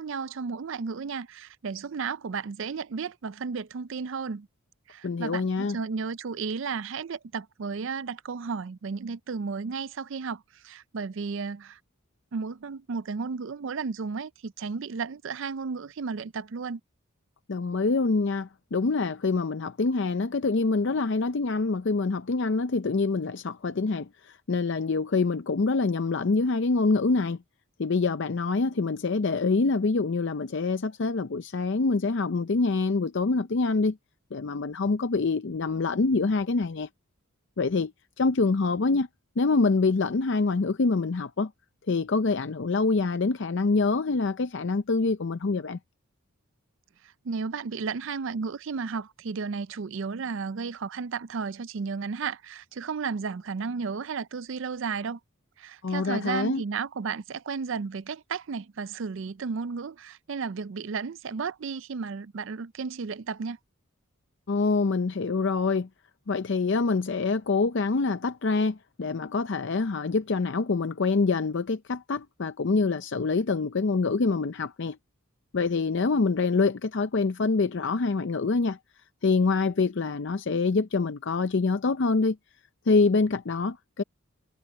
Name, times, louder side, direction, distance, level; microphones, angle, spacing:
voice 1, 0.0-4.5 4.9-11.8 12.3-16.8 47.0-55.2 55.6-63.6, right 5 dB, 60° right, 0.4 m, -33 dB
voice 2, 5.0-5.8 17.5-27.4 27.8-34.0 34.3-36.9 37.6-37.9 38.2-39.1 39.4-41.5 41.9-45.8 55.8-56.6 64.5-65.9 66.3-75.0 75.5-78.8 79.2-82.4 82.9-84.0, left 3 dB, 55° left, 0.5 m, -25 dB
head